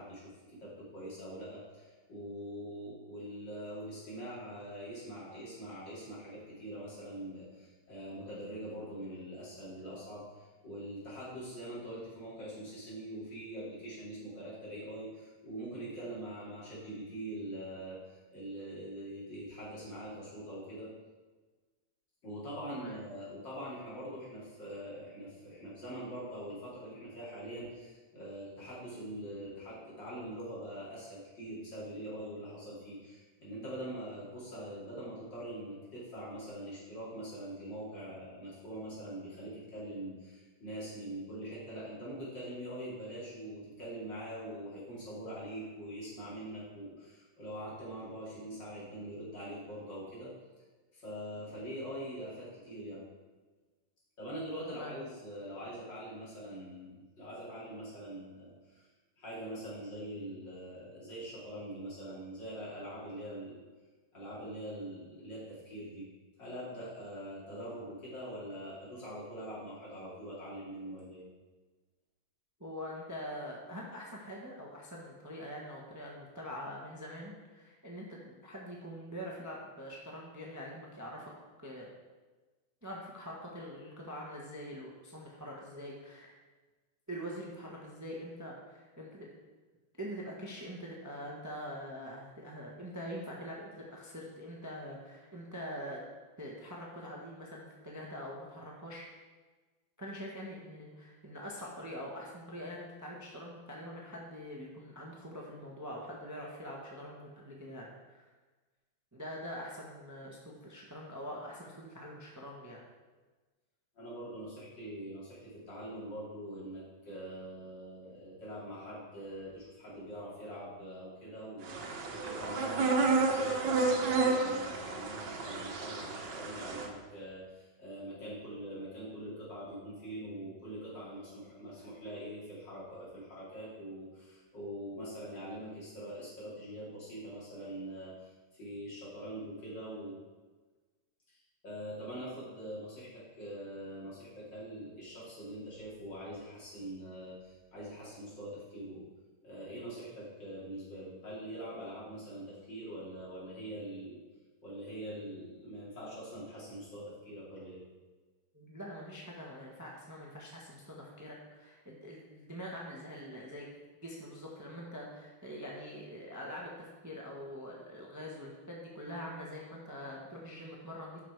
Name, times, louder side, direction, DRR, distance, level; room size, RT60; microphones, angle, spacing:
voice 1, 0.0-20.9 22.2-50.3 50.9-53.0 54.2-58.9 59.2-63.6 64.1-66.1 66.4-71.2 114.0-140.2 141.3-149.1 149.4-154.2 154.6-157.8, right 1 dB, 60° left, -7 dB, 3.9 m, -43 dB
voice 2, 72.6-81.3 81.6-81.9 82.8-86.3 87.1-89.3 90.0-96.0 96.4-99.1 100.0-108.2 109.1-112.8 158.5-163.7 164.0-171.2, equal, 10° right, -2 dB, 1.0 m, -44 dB
sound 1, 121.6-126.9, right 3 dB, 65° right, 1.7 m, -31 dB
11.5 x 5.8 x 4.7 m, 1.3 s
omnidirectional pair, 2.2 m